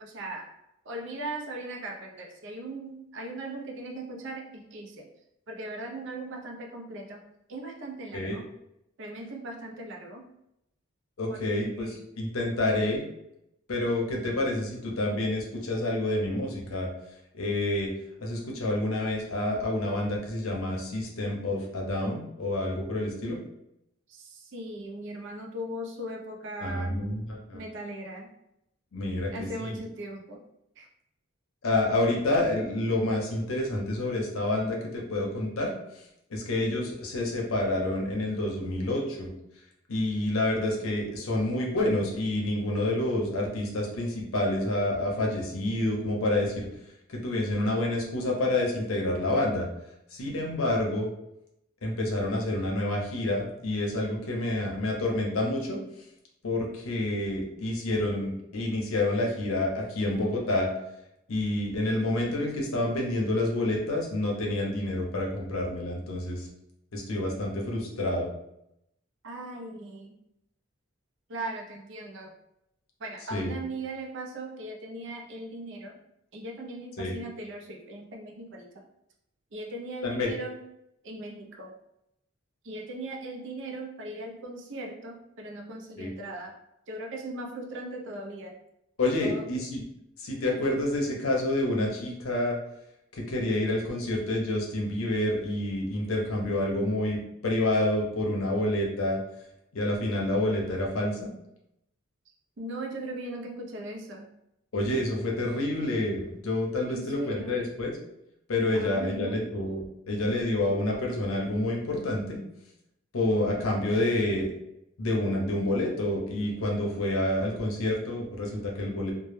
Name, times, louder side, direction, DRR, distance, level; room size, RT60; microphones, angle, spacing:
voice 1, 0.0-0.5 0.9-5.1 5.5-7.2 7.5-8.5 9.0-10.3 11.3-12.0 24.1-27.0 27.5-28.3 29.3-30.4 30.8-30.9 69.2-70.2 71.3-72.3 73.0-76.0 76.3-78.7 79.5-80.6 81.0-81.7 82.6-86.5 86.9-88.5 89.2-89.5 102.6-104.3 106.9-107.6 108.7-109.4, right 1 dB, 55° right, 2 dB, 0.4 m, -39 dB
voice 2, 11.2-13.0 13.7-16.9 17.3-17.9 18.2-23.4 26.6-27.6 28.9-29.8 31.6-35.7 36.3-39.3 39.9-46.7 47.1-49.7 50.1-51.1 51.8-55.8 56.4-60.7 61.3-66.5 66.9-68.3 73.3-73.6 77.0-77.2 80.0-80.3 86.0-86.1 89.0-89.8 90.2-92.6 93.1-99.2 99.7-101.2 104.7-107.9 108.5-112.4 113.1-114.5 115.0-119.1, left 1 dB, 80° left, 0 dB, 0.6 m, -28 dB
2.1 x 2.0 x 3.0 m, 0.82 s
head